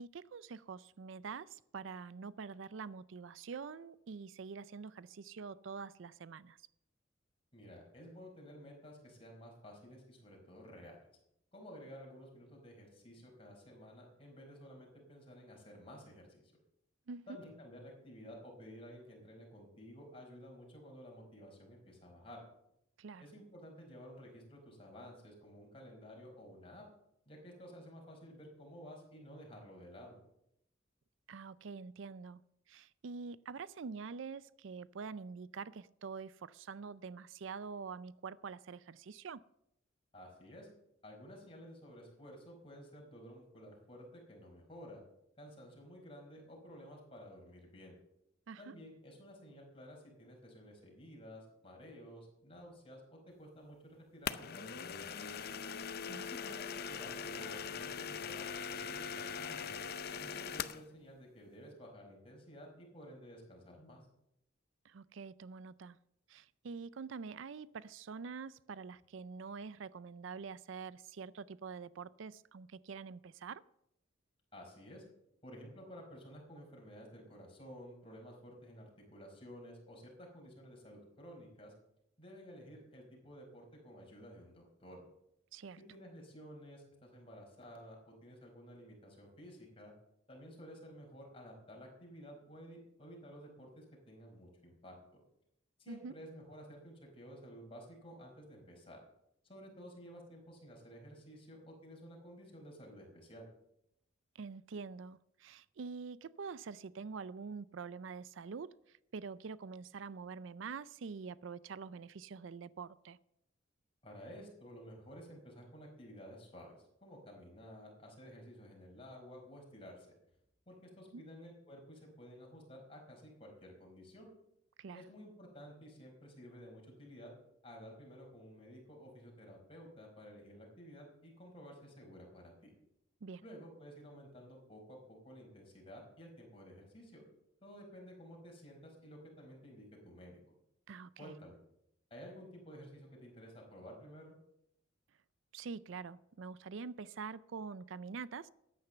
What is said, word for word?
¿Y qué consejos me das para no perder la motivación y seguir haciendo ejercicio todas las semanas? Mira, es bueno tener metas que sean más fáciles y sobre todo reales, como agregar algunos minutos de ejercicio cada semana en vez de solamente pensar en hacer más ejercicio. Ujú. También cambiar de actividad o pedir a alguien que entrene contigo ayuda mucho cuando la motivación empieza a bajar. Es Claro. importante llevar un registro de tus avances como un calendario o una app, ya que esto os hace más fácil ver cómo vas y no dejarlo de lado. Ah, ok, entiendo. ¿Y habrá señales que puedan indicar que estoy forzando demasiado a mi cuerpo al hacer ejercicio? Así es, algunas señales de sobreesfuerzo pueden ser dolor muscular fuerte que no mejora, cansancio muy grande o problemas para dormir bien. Ajá. También es una señal clara si tienes lesiones seguidas, mareos, náuseas o te cuesta mucho respirar después de hacer ejercicio. Si Mm. notas que te bajan tus reacciones musculares o necesitas agua, entonces puede ser señal de que debes bajar la intensidad y por ende descansar más. Ok, tomo nota. Y contame, ¿hay personas para las que no es recomendable hacer cierto tipo de deportes aunque quieran empezar? Así es. Por ejemplo, para personas con enfermedades del corazón, problemas fuertes en articulaciones o ciertas condiciones de salud crónicas, deben elegir el tipo de deporte con ayuda de un doctor. Si Cierto. tienes lesiones, estás embarazada o tienes alguna limitación física, también suele ser mejor adaptar la actividad o evi- o evitar los deportes que tengan mucho impacto. Siempre es Ujú. mejor hacerte un chequeo de salud básico antes de empezar, sobre todo si llevas tiempo sin hacer ejercicio o tienes una condición de salud especial. Entiendo. ¿Y qué puedo hacer si tengo algún problema de salud, pero quiero comenzar a moverme más y aprovechar los beneficios del deporte? Para esto, lo mejor es empezar con actividades suaves, como caminar, hacer ejercicios en el agua o estirarse, porque estos Ujú. cuidan el cuerpo y se pueden ajustar a casi cualquier condición. Es Claro. muy importante y siempre sirve de mucha utilidad hablar primero con un médico o fisioterapeuta para elegir la actividad y comprobar si es segura para ti. Bien. Luego puedes ir aumentando poco a poco la intensidad y el tiempo del ejercicio. Todo depende de cómo te sientas y lo que también te indique tu médico. Ah, ok. Cuéntame, ¿hay algún tipo de ejercicio que te interesa probar primero? Sí, claro. Me gustaría empezar con caminatas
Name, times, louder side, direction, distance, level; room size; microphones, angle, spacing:
voice 1, 0.0-6.6 17.1-17.4 23.0-23.2 31.3-32.4 32.7-39.4 48.5-48.7 56.1-56.3 64.8-66.0 66.3-73.6 85.5-85.8 95.9-96.1 104.3-113.2 121.1-121.2 124.8-125.0 133.2-133.4 140.9-141.3 145.5-148.5, right 5 dB, 75° right, 0.4 m, -46 dB
voice 2, 7.5-11.0 11.5-16.5 17.3-22.4 23.2-26.8 27.3-30.2 40.1-40.7 41.0-45.0 45.4-48.0 48.6-55.5 56.2-59.8 60.1-64.1 74.5-75.0 75.4-81.7 82.2-85.0 85.8-89.9 90.3-95.2 95.8-99.0 99.4-103.5 114.0-120.1 120.7-124.3 124.9-127.3 127.6-132.7 133.4-135.0 135.2-137.2 137.6-140.4 141.2-141.6 142.1-144.4, equal, 30° left, 4.7 m, -53 dB
sound 1, 54.3-60.9, left 6 dB, 50° left, 0.6 m, -41 dB
14.0 x 9.9 x 6.9 m
head